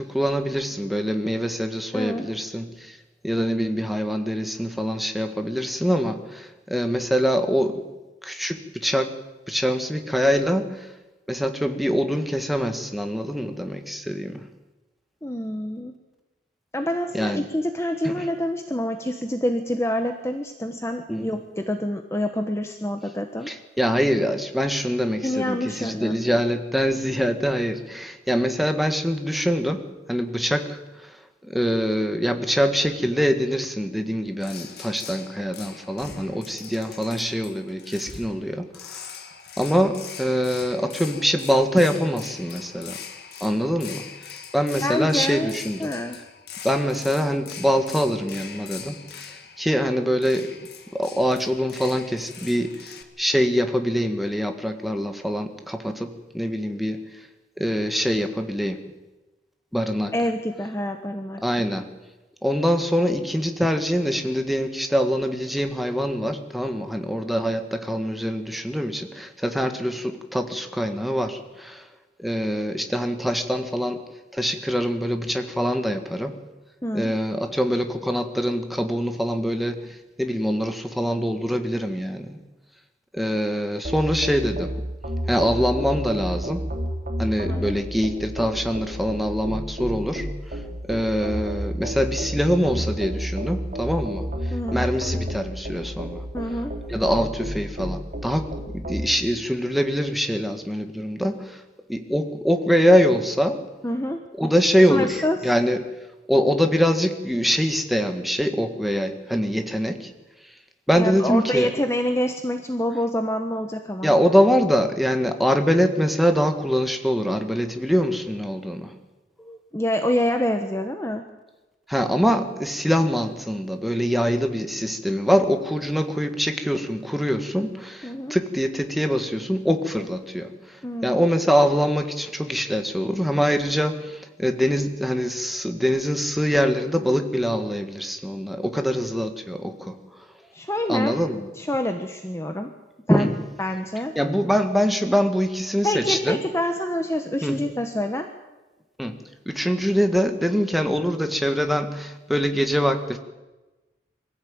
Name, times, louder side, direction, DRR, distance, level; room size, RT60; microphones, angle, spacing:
voice 1, 0.0-3.0 3.2-7.8 8.2-9.2 9.5-10.9 11.3-14.4 17.1-17.4 18.0-18.3 21.1-21.3 23.5-31.2 31.4-39.0 39.6-43.0 43.4-44.1 44.5-45.9 46.6-50.5 50.9-57.3 57.6-58.8 59.7-60.1 61.4-61.9 62.4-71.9 72.2-76.4 76.9-82.4 83.1-84.8 85.3-86.7 87.2-90.6 90.9-96.3 96.9-101.6 101.9-103.7 104.4-105.9 106.3-110.1 110.9-111.7 114.0-119.0 121.9-140.3 140.9-141.5 143.1-143.4 144.2-146.4 147.4-147.7 149.0-153.2, equal, ahead, 6 dB, 1.7 m, -24 dB
voice 2, 1.9-2.3 15.2-15.9 16.7-23.5 25.2-26.4 44.8-45.5 45.8-46.2 60.1-61.4 76.8-77.1 87.5-87.8 94.5-95.0 96.3-96.7 103.8-104.2 104.9-105.4 111.0-114.1 119.4-121.2 124.3-124.4 128.0-128.4 130.8-131.2 140.5-141.1 141.6-142.7 143.1-143.3 143.6-144.1 145.8-148.3, left 1 dB, 15° left, 5 dB, 1.2 m, -26 dB
sound 1, 34.4-53.0, left 7 dB, 60° left, 2.1 m, -41 dB
sound 2, 83.8-99.1, equal, 45° right, 3.0 m, -31 dB
23.5 x 15.5 x 8.8 m, 1.1 s
head